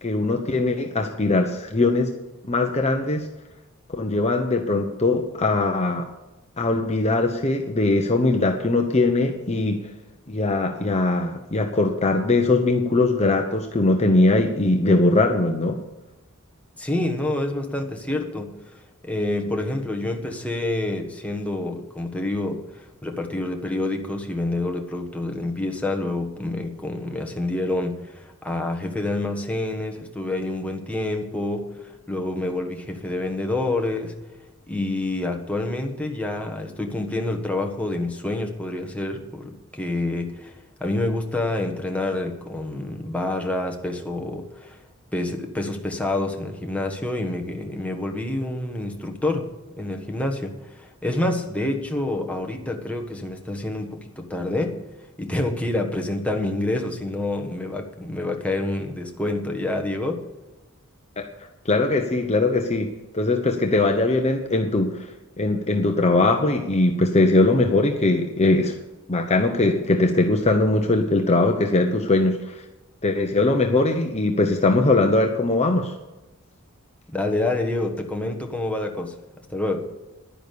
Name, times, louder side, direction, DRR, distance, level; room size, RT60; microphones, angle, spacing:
voice 1, 0.0-2.1 2.4-3.3 3.9-6.1 6.6-9.9 10.3-15.8 61.2-61.3 61.6-68.8 69.1-72.6 73.0-75.9, left 2 dB, 30° left, 4 dB, 1.0 m, -21 dB
voice 2, 16.8-18.5 19.0-34.1 34.7-40.5 40.8-44.8 45.1-49.5 49.8-54.8 55.2-60.2 77.1-79.1 79.5-79.8, left 2 dB, 5° left, 2 dB, 1.5 m, -27 dB
11.0 x 10.0 x 6.8 m, 1.0 s
head